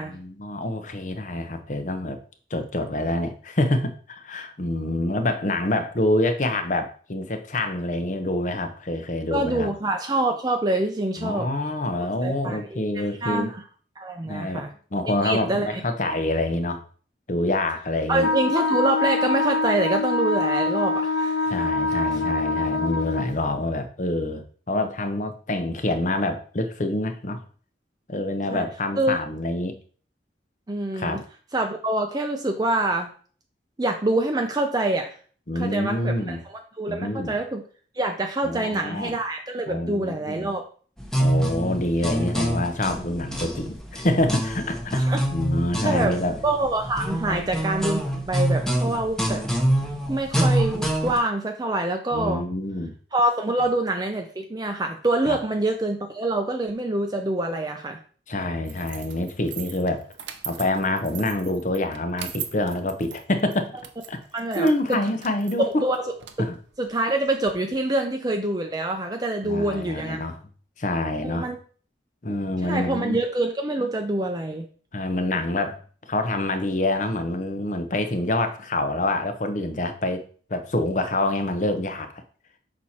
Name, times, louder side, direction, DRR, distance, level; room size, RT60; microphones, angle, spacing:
voice 1, 0.0-2.2 2.5-9.7 11.2-13.5 14.3-14.6 14.9-16.8 17.3-18.3 21.4-27.4 28.1-29.7 30.9-31.2 35.5-36.4 36.9-37.3 38.4-39.1 39.7-40.5 41.2-46.4 47.3-47.4 52.1-52.9 55.3-55.4 58.3-60.0 60.5-63.7 64.1-64.2 64.5-65.7 66.4-66.5 69.4-70.5 70.8-71.5 72.2-73.2 74.9-80.2 80.5-82.1, left 1 dB, 45° left, 7 dB, 0.8 m, -26 dB
voice 2, 9.3-11.5 12.0-13.6 14.0-14.7 15.2-15.8 18.1-21.5 28.5-28.6 29.0-29.2 30.7-31.2 31.5-33.1 33.8-35.1 35.5-37.6 38.0-40.6 45.1-45.2 45.8-46.1 46.4-49.4 50.1-52.4 53.1-58.0 64.3-65.0 65.6-66.0 66.4-66.5 66.8-70.2 71.2-71.6 72.6-74.7, right 2 dB, 20° right, 4 dB, 0.6 m, -26 dB
Wind instrument woodwind instrument, 18.2-23.4, left 3 dB, 80° left, 0.5 m, -24 dB
sound 1, 41.0-51.2, right 1 dB, 5° left, 0.9 m, -25 dB
sound 2, 58.6-67.5, right 10 dB, 85° right, 0.7 m, -41 dB
6.2 x 4.3 x 4.3 m, 0.43 s
head